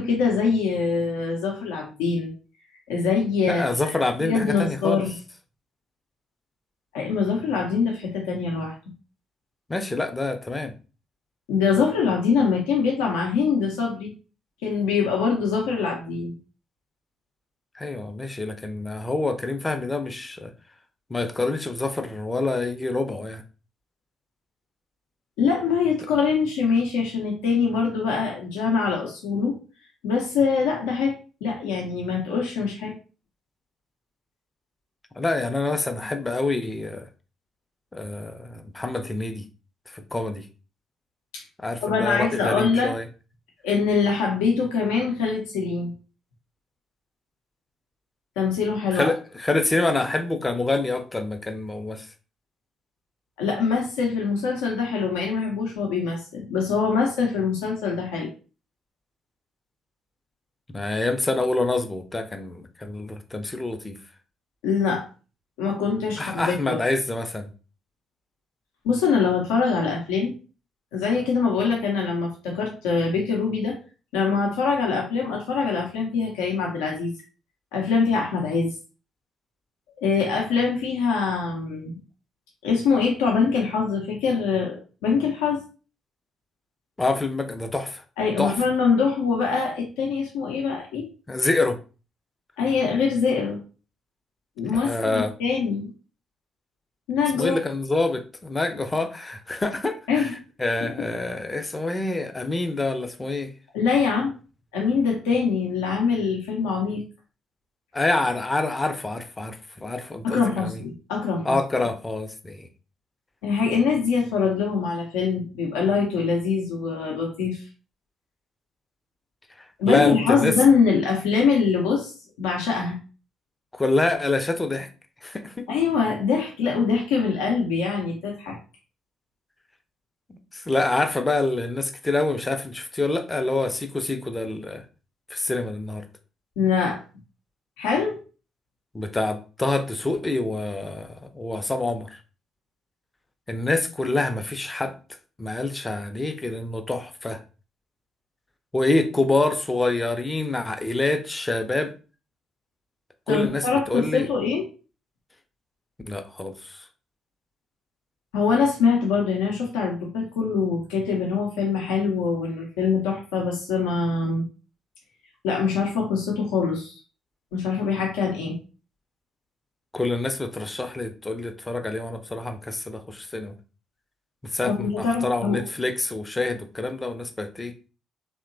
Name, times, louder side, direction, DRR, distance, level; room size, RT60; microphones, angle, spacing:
voice 1, 0.0-2.3 2.9-3.9 4.2-5.1 6.9-8.7 11.5-14.1 14.6-16.4 25.4-29.6 30.0-31.2 31.4-33.0 41.3-41.4 41.8-43.0 43.6-45.9 48.4-49.1 53.4-58.3 64.6-65.1 65.6-66.8 68.8-70.3 70.9-73.8 74.1-77.1 77.7-78.7 80.0-82.0 82.6-85.6 88.2-91.1 92.6-93.6 94.6-95.9 97.1-97.6 100.1-100.3 100.8-101.1 103.7-104.3 104.7-107.0 110.2-111.6 113.4-117.6 119.8-122.1 122.4-123.0 125.7-128.6 136.6-137.0 137.8-138.2 153.3-154.6 158.3-164.4 165.4-167.0 167.5-168.6 174.7-175.6, left 5 dB, 75° left, -1 dB, 0.5 m, -23 dB
voice 2, 3.5-5.0 9.7-10.7 17.7-20.5 21.1-23.4 35.2-37.1 37.9-39.4 39.9-40.4 41.6-43.0 48.9-52.1 60.7-64.0 66.2-67.5 87.0-88.0 88.4-88.5 91.3-91.8 94.7-95.3 97.3-100.3 100.6-103.5 107.9-110.8 111.4-112.7 119.9-120.6 123.7-124.9 125.2-125.6 130.3-134.8 135.3-136.0 138.9-142.2 143.5-144.9 145.4-147.4 148.7-151.9 153.3-154.3 156.1-156.8 169.9-173.5 174.4-177.7, left 2 dB, 25° left, 8 dB, 0.5 m, -26 dB
2.8 x 2.1 x 2.6 m, 0.35 s
hypercardioid pair, 45°, 0 cm